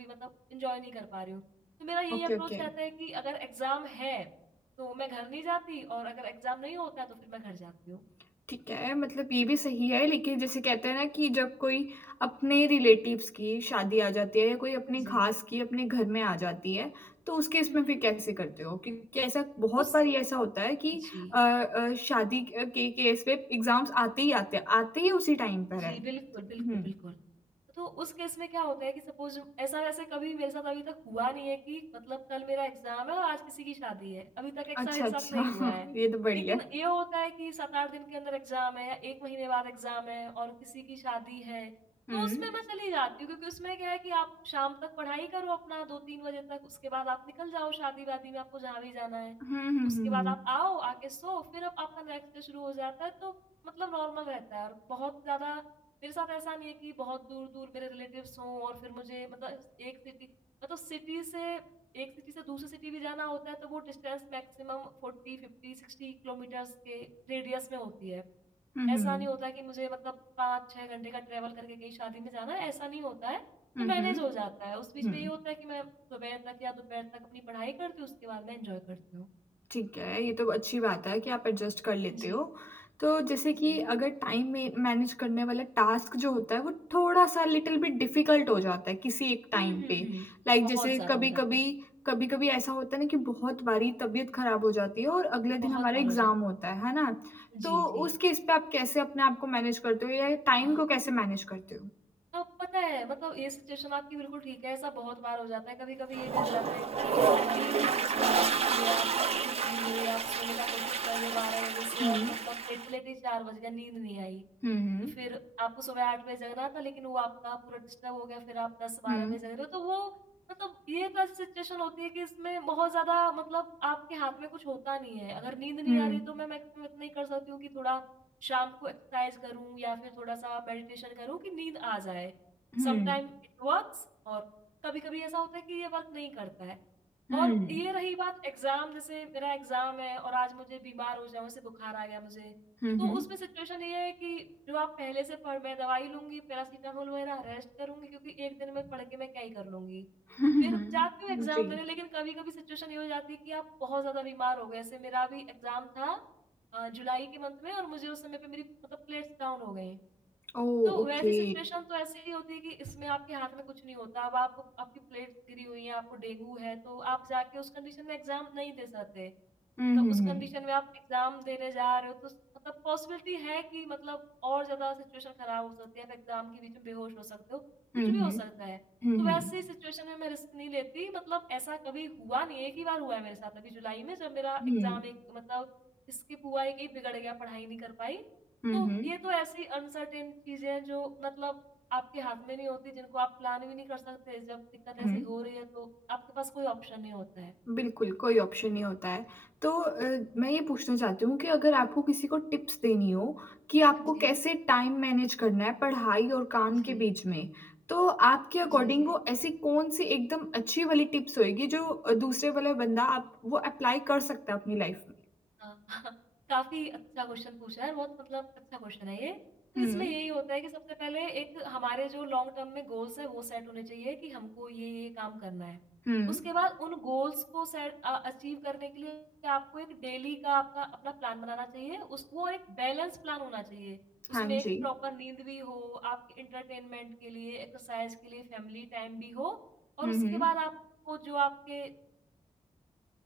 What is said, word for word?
मतलब एन्जॉय नहीं कर पा रही हूँ। तो मेरा यही ओके, अप्रोच ओके। रहता है कि अगर एग्ज़ाम है, तो मैं घर नहीं जाती और अगर एग्ज़ाम नहीं होता है तो फिर मैं घर जाती हूँ। ठीक है, मतलब ये भी सही है, लेकिन जैसे कहते हैं ना कि जब कोई अपने रिलेटिव्स की शादी आ जाती है या कोई अपने जी। ख़ास की अपने घर में आ जाती है, तो उस केस में फिर कैसे करते हो? क्योंकि ऐसा बहुत उस बारी ऐसा होता है कि जी। अ अ, शादी क के केस पे एग्ज़ाम्स आते ही आते हैं, आते ही उसी टाइम पर है। जी, बिल्कुल, बिल्कुल, हुँ, बिल्कुल। तो उस केस में क्या होता है कि सपोज़ ऐसा वैसे कभी मेरे साथ अभी तक हुआ नहीं है कि मतलब कल मेरा एग्ज़ाम है और आज किसी की शादी है। अभी तक ऐसा अच्छा, मेरे साथ अच्छा, नहीं हुआ है। ये तो बढ़िया लेकिन है। ये होता है कि सात आठ दिन के अंदर एग्ज़ाम है या एक महीने बाद एग्ज़ाम है और किसी की शादी है, तो उसमें हुँ, मैं चली जाती हूँ क्योंकि उसमें क्या है कि आप शाम तक पढ़ाई करो अपना दो तीन बजे तक, उसके बाद आप निकल जाओ शादी-वादी में आपको जहाँ भी जाना है। हुँ, हुँ, उसके हुँ, बाद आप हुँ। आओ, आके सो, फिर अब आपका नेक्स्ट डे शुरू हो जाता है, तो मतलब नॉर्मल रहता है और बहुत ज़्यादा मेरे साथ ऐसा नहीं है कि बहुत दूर-दूर मेरे रिलेटिव्स हों और फिर मुझे मतलब एक सिटी मतलब सिटी से एक सिटी से दूसरी सिटी भी जाना होता है, तो वो distance maximum forty, fifty, sixty kilometres के रेडियस में होती है। हुँ, ऐसा नहीं हुँ। होता कि मुझे मतलब पाँच छह घंटे का ट्रैवल करके कहीं शादी में जाना है, ऐसा नहीं होता है, तो हुँ, मैनेज हुँ। हो जाता है। उस बीच में ये हुँ। होता है कि मैं सुबह तक या दोपहर तक अपनी पढ़ाई करती हूँ, उसके बाद मैं एन्जॉय करती हूँ। ठीक है, ये तो अच्छी बात है कि आप एडजस्ट कर लेते जी, हो। तो जैसे कि जी। अगर टाइम में मैनेज करने वाला टास्क जो होता है, वो थोड़ा-सा लिटिल बिट डिफ़िकल्ट हो जाता है किसी एक हुँ, टाइम हुँ, पे। हुँ। लाइक बहुत जैसे ज़्यादा हो जाता है। कभी-कभी कभी-कभी ऐसा होता है ना कि बहुत बारी तबीयत ख़राब हो जाती है और अगले दिन बहुत हमारा बार हो एग्ज़ाम जाता है। होता है, है ना? तो जी, जी। उस केस पे आप कैसे अपने आप को मैनेज करते हो या टाइम को कैसे मैनेज करते हो? अब पता है मतलब ये सिचुएशन आपकी बिल्कुल ठीक है, ऐसा बहुत बार हो जाता है। कभी-कभी ये भी हो जाता है कि तीन दिन छुट्टी मिल चुकी है, आप थक चुकी हो या आप सोने का कोशिश कर रहे हो बारह बजे से और हुँ। मतलब लेटे-लेटे ही चार बज गए, नींद नहीं आई। हुँ, तो हुँ। फिर आपको सुबह आठ बजे जगना था लेकिन वो आपका पूरा डिस्टर्ब हो गया, फिर आप दस बारह बजे हुँ। जग रहे हो। तो वो मतलब ये तो ऐसी सिचुएशन होती है कि इसमें बहुत ज़्यादा मतलब आपके हाथ में कुछ होता नहीं है। अगर नींद नहीं आ रही हुँ। तो मैं मैक्सिमम इतना ही कर सकती हूँ कि थोड़ा शाम को एक्सरसाइज़ करूँ या फिर थोड़ा-सा मेडिटेशन करूँ कि नींद आ जाए। हुँ। समटाइम इट वर्क्स और कभी-कभी ऐसा होता है कि ये वर्क नहीं करता है। और हुँ। ये रही बात एग्ज़ाम जैसे मेरा एग्ज़ाम है और आज मुझे बीमार हो जाऊँ, जैसे बुखार आ गया मुझे, हुँ, तो हुँ। उसमें सिचुएशन ये है कि जो आप पहले से पढ़ मैं दवाई लूँगी, पैरासिटामोल वगैरह रेस्ट करूँगी क्योंकि एक दिन में पढ़ के मैं क्या ही कर लूँगी। फिर जाती हूँ एग्ज़ाम जी। देने लेकिन कभी-कभी सिचुएशन ये हो जाती है कि आप बहुत ज़्यादा बीमार हो गए। ऐसे मेरा अभी एग्ज़ाम था अ, जुलाई के मंथ में और मुझे उस समय पे मेरी मतलब प्लेट्स डाउन हो गई। ओह! तो वैसी ओके। सिचुएशन तो ऐसी ही होती है कि इसमें आपके हाथ में कुछ नहीं होता। अब आप आपकी प्लेट्स गिरी हुई हैं, आपको डेंगू है, तो आप जाके उस कंडीशन में एग्ज़ाम नहीं दे सकते। हुँ, मतलब हुँ, उस हुँ। कंडीशन में आप एग्ज़ाम देने जा रहे हो तो स मतलब पॉसिबिलिटी है कि मतलब और ज़्यादा सिचुएशन खराब हो सकती है, आप एग्ज़ाम के बीच में बेहोश हो सकते हो, हुँ, कुछ भी हो हुँ। सकता है। हुँ, तो हुँ। वैसी सिचुएशन में मैं रिस्क नहीं लेती, मतलब ऐसा कभी हुआ नहीं है, एक ही बार हुआ है मेरे साथ अभी जुलाई में जब मेरा हुँ। एग्ज़ाम एक मतलब स्किप हुआ, एक ही बिगड़ गया, पढ़ाई नहीं कर पाई। हुँ, तो हुँ। ये तो ऐसी अनसर्टेन चीज़ें हैं जो मतलब आपके हाथ में नहीं होती, जिनको आप प्लान भी नहीं कर सकते। जब दिक्कत ऐसी हुँ। हो रही है तो आपके पास कोई ऑप्शन नहीं होता है। बिल्कुल, कोई ऑप्शन नहीं होता है। तो अ, मैं ये पूछना चाहती हूँ कि अगर आपको किसी को टिप्स देनी हो कि आपको जी, कैसे टाइम मैनेज करना है पढ़ाई और काम के जी, बीच में, तो आपके जी, अकॉर्डिंग जी। वो ऐसी कौन-सी एकदम अच्छी वाली टिप्स होएगी जो अ, दूसरे वाला बंदा आप वो अप्लाई कर सकता है अपनी लाइफ़ में? हाँ, काफ़ी अच्छा क्वेश्चन पूछा है, बहुत मतलब अच्छा क्वेश्चन है ये। तो इसमें हुँ। यही होता है कि सबसे पहले एक हमारे जो लॉन्ग टर्म में गोल्स हैं, वो सेट होने चाहिए कि हमको ये, ये काम करना है। हुँ। उसके बाद उन गोल्स को सेट अ, अचीव करने के लिए आपको एक डेली का आपका अपना प्लान बनाना चाहिए। उस वो एक बैलेंस प्लान होना चाहिए। हाँ उसमें एक जी। प्रॉपर नींद भी हो, आपके एंटरटेनमेंट के लिए, एक्सरसाइज़ के लिए, फैमिली टाइम भी हो और हुँ, उसके हुँ। बाद आपको जो आपके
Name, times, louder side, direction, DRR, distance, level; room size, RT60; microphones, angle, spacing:
voice 1, 0.0-1.4 1.8-4.3 4.8-8.0 14.9-15.3 17.7-18.0 19.8-19.9 21.0-21.3 25.7-27.1 27.8-35.9 36.3-41.7 42.1-49.3 49.8-53.3 53.8-55.6 56.0-60.1 60.7-61.6 61.9-62.1 62.4-68.2 68.9-73.4 73.8-77.0 77.3-79.3 82.1-82.4 83.7-83.8 89.5-90.3 90.7-91.6 95.6-96.3 97.5-98.1 100.6-100.8 102.3-114.4 115.0-120.1 120.6-128.0 128.4-132.3 132.8-133.3 133.6-134.4 134.8-136.8 137.3-142.5 143.0-143.2 143.6-150.1 150.6-156.2 156.7-158.6 159.1-160.0 160.8-164.5 164.8-164.9 165.1-169.3 170.0-170.8 171.1-172.3 172.6-177.6 178.0-178.8 179.2-185.7 186.1-188.2 188.7-191.5 191.9-194.6 194.9-197.5 204.0-204.3 206.7-207.1 208.6-209.1 215.6-216.1 216.5-218.4 218.8-219.4 219.7-220.7 221.0-225.8 226.3-234.0 234.3-239.6 240.0-240.7 241.0-242.0, right 4 dB, 80° right, -1 dB, 1.0 m, -37 dB
voice 2, 2.3-2.7 8.5-26.1 26.6-26.9 34.8-36.6 42.1-42.5 49.5-50.3 68.7-69.3 73.8-74.2 75.0-75.3 79.7-91.7 92.0-101.9 112.0-112.3 114.6-115.1 119.1-119.4 125.9-126.2 132.7-133.2 137.3-137.7 142.8-143.2 150.3-151.0 151.3-151.8 160.5-161.5 169.8-170.5 177.9-178.4 179.0-179.5 184.6-185.0 188.6-189.1 195.0-195.3 197.7-215.0 219.8-220.1 226.1-226.4 234.3-234.8 240.0-240.4, left 1 dB, 15° left, 8 dB, 0.9 m, -29 dB
Toilet flush, 106.1-112.9, right 6 dB, 50° right, 0.4 m, -30 dB
22.0 x 9.5 x 2.3 m, 0.82 s
cardioid pair, 45°, 13 cm